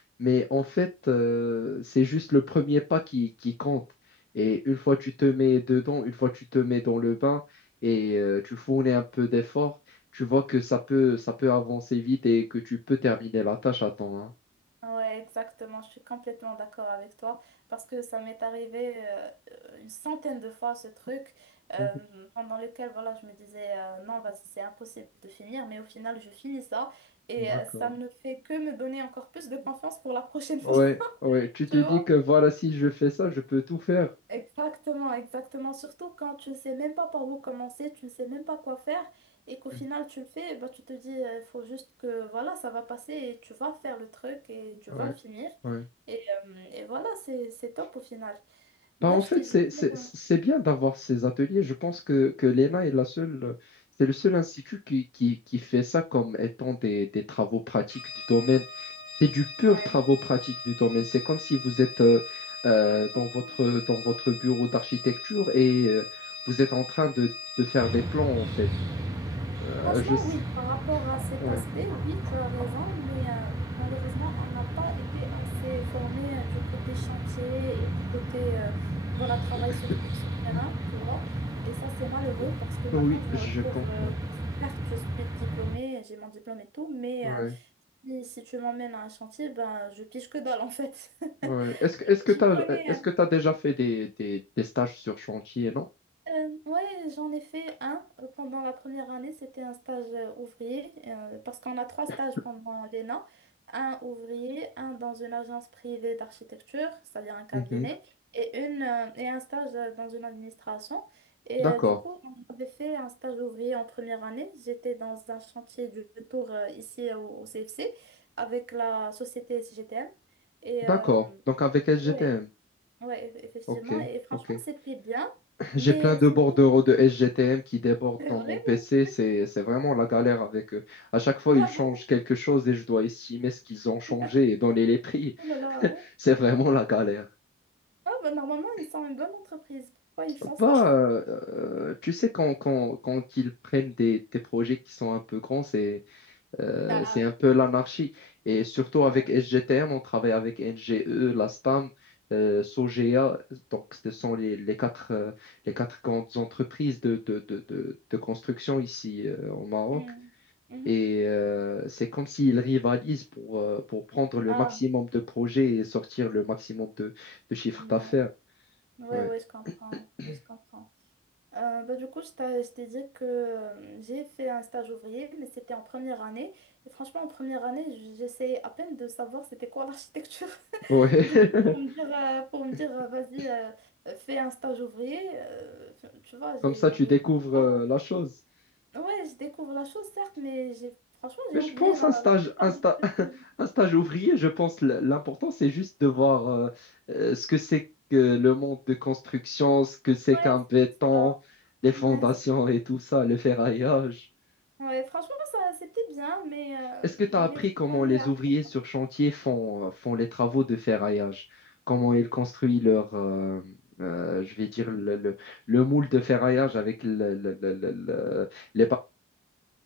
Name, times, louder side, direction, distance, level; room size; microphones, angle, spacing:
voice 1, 0.2-3.8 4.3-7.4 7.8-14.3 21.8-21.9 27.4-27.5 30.6-31.0 31.2-34.1 44.9-45.1 45.6-45.8 49.0-53.5 54.0-58.0 58.3-58.9 59.2-67.3 67.6-68.7 69.6-70.2 71.4-71.6 80.5-80.6 82.9-84.1 87.2-87.5 91.4-92.8 93.0-95.9 107.5-107.9 111.6-112.0 120.9-122.5 123.7-124.1 124.5-124.6 125.6-135.5 135.8-135.9 136.2-137.2 140.6-144.2 144.5-146.3 146.6-151.9 152.3-160.0 160.9-168.3 169.1-169.3 170.2-170.4 180.9-181.7 186.6-188.3 191.5-193.3 193.6-197.8 198.1-201.3 201.8-204.3 207.0-211.4 211.9-219.0, left 3 dB, 55° left, 0.4 m, -25 dB
voice 2, 14.8-31.1 31.7-32.0 34.3-39.1 39.5-45.5 46.1-48.4 49.0-50.1 59.6-60.0 63.1-63.6 69.8-79.9 80.4-81.3 81.6-84.2 84.6-87.6 88.0-91.9 92.3-93.0 96.3-103.4 103.7-108.0 108.3-111.1 111.5-120.1 120.6-121.4 122.0-122.3 123.0-125.4 125.8-126.2 126.5-126.6 128.2-128.8 131.5-132.0 134.2-134.3 135.4-136.0 138.1-139.9 140.2-140.8 146.9-147.2 149.0-149.2 159.9-160.3 160.7-160.9 164.5-164.8 167.8-168.2 169.0-170.9 171.5-176.7 176.9-181.4 181.7-187.1 187.5-187.8 188.9-190.9 191.2-192.3 192.6-192.8 193.2-193.3 200.3-200.6 201.1-201.3 201.9-202.3 204.8-208.3, right 4 dB, 60° right, 0.7 m, -34 dB
Organ, 57.9-68.3, left 5 dB, 30° left, 0.8 m, -39 dB
sound 1, 67.8-85.8, right 1 dB, 20° right, 0.5 m, -32 dB
5.4 x 3.8 x 2.3 m
head